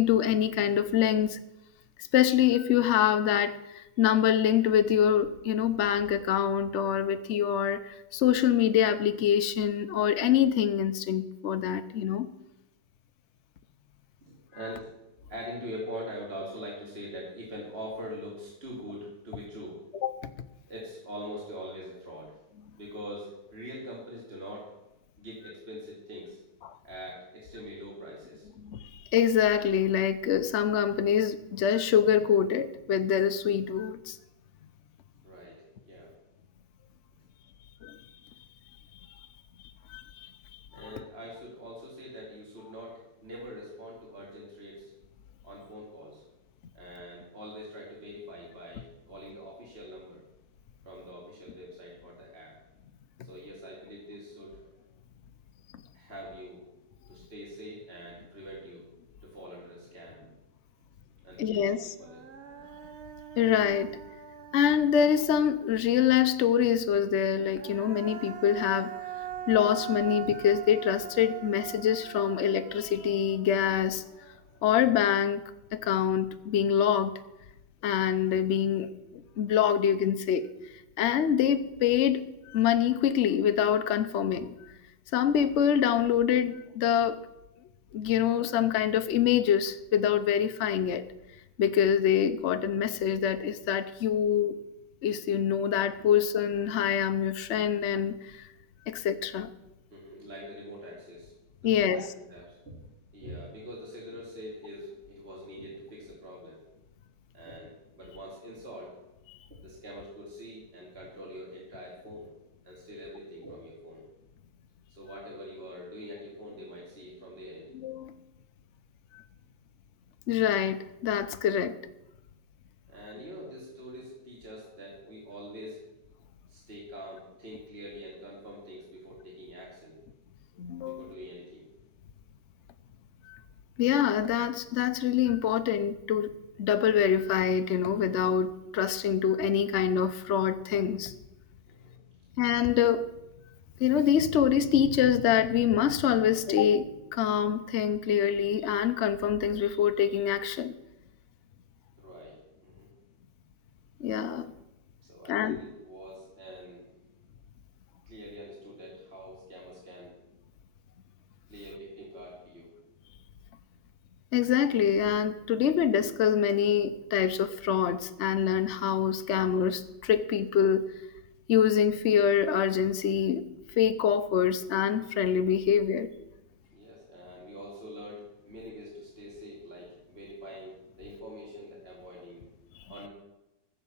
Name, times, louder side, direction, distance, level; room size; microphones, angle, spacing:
voice 1, 0.0-1.4 2.0-12.3 20.0-20.2 26.6-26.8 28.7-34.2 37.8-38.1 39.2-39.3 39.9-40.9 61.4-61.9 63.4-64.0 64.5-68.9 69.5-74.0 74.6-75.4 75.7-77.2 77.8-80.5 81.0-84.5 85.1-87.2 87.9-91.0 91.6-94.6 95.0-98.5 98.9-99.5 101.6-102.1 117.7-118.1 120.3-121.8 130.6-131.1 133.3-133.4 133.8-136.3 136.6-141.1 142.4-143.1 143.8-150.7 154.0-154.5 155.3-155.6 164.3-170.8 171.5-173.5 173.8-176.1, left 9 dB, 60° left, 0.7 m, -25 dB
voice 2, 14.3-14.9 15.3-19.8 20.7-22.3 22.7-24.7 25.2-26.4 26.8-28.5 35.2-36.1 40.7-44.9 45.4-46.2 46.7-50.2 50.8-52.5 53.2-54.7 55.9-56.6 57.1-58.8 59.2-60.3 61.2-61.7 62.0-62.3 99.9-101.3 101.6-102.8 103.1-106.6 107.3-108.9 109.6-112.4 112.6-114.0 114.9-117.7 122.9-125.8 126.5-130.0 130.8-131.6 141.7-142.0 152.0-152.9 155.0-156.8 158.1-160.1 161.5-162.8 176.7-182.4 182.9-183.1, equal, 30° right, 2.8 m, -44 dB
Human voice, 61.5-61.6 62.0-65.7 67.3-74.6, right 10 dB, 50° right, 0.8 m, -42 dB
15.5 x 6.9 x 7.1 m
omnidirectional pair, 2.0 m